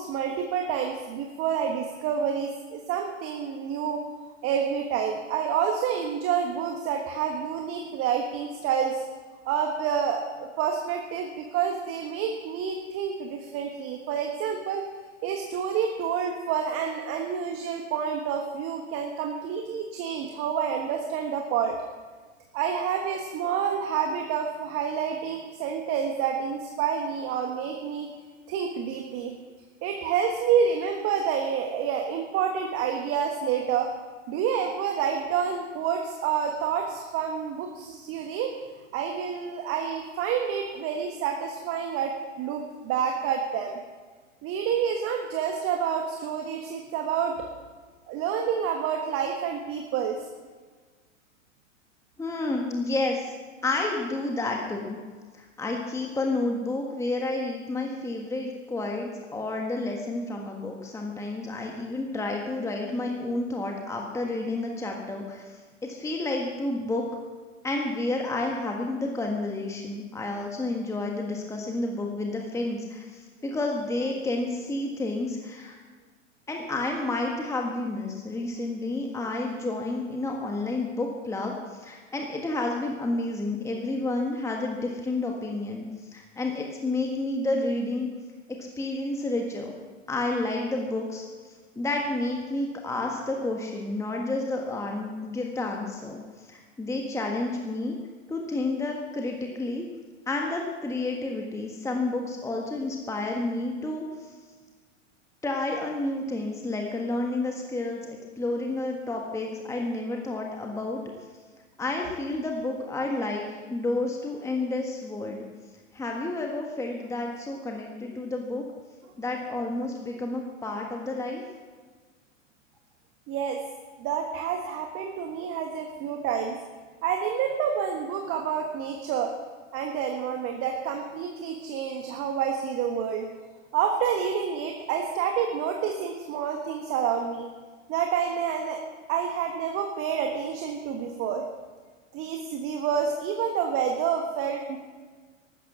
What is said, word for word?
multiple times before I discover is something new every time. I also enjoy books that have unique writing styles or per- perspective because they make me think differently. For example, a story told for an unusual point of view can completely change how I understand the plot. I have a small habit of highlighting sentences that inspire me or make me think deeply. It helps me remember the uh, important ideas later. Do you ever write down quotes or thoughts from books you read? I will I find it very satisfying to look back at them. Reading is not just about stories, it's about learning about life and peoples. Hmm, yes, I do that too. I keep a notebook where I write my favorite quotes or the lesson from a book. Sometimes I even try to write my own thought after reading a chapter. It feels like to book and where I having the conversation. I also enjoy the discussing the book with the friends because they can see things and I might have been missed. Recently, I joined in an online book club and it has been amazing. Everyone has a different opinion and it's make me the reading experience richer. I like the books that make me ask the question, not just the um, give the answer. They challenge me to think the critically and the creativity. Some books also inspire me to try on new things like uh, learning a skills, exploring uh, topics I never thought about. I feel the book are like doors to endless world. Have you ever felt that so connected to the book that almost become a part of the life? Yes, that has happened to me as a few times. I remember one book about nature and the environment that completely changed how I see the world. After reading it, I started noticing small things around me that I, ne- I had never paid attention to before. Trees, rivers, even the weather felt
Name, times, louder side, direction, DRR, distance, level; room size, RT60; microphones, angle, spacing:
voice 1, 0.0-4.0 4.4-9.0 9.4-14.8 15.2-21.8 22.5-28.1 28.5-29.3 29.8-33.9 34.3-38.5 38.9-43.8 44.4-47.4 48.1-50.2 123.3-123.6 124.0-126.6 127.0-129.3 129.7-133.3 133.7-137.5 137.9-138.8 139.1-141.4 142.1-144.8, right 7 dB, 35° right, 3 dB, 1.5 m, -28 dB
voice 2, 52.2-53.3 53.6-55.0 55.3-67.1 67.6-75.8 76.5-85.8 86.1-88.1 88.6-89.7 90.1-98.0 98.3-99.8 100.3-104.3 105.4-111.0 111.8-115.4 115.9-118.6 119.2-121.4, left 2 dB, 10° left, 1 dB, 1.5 m, -30 dB
14.5 x 12.5 x 6.2 m, 1.4 s
hypercardioid pair, 100°, 38 cm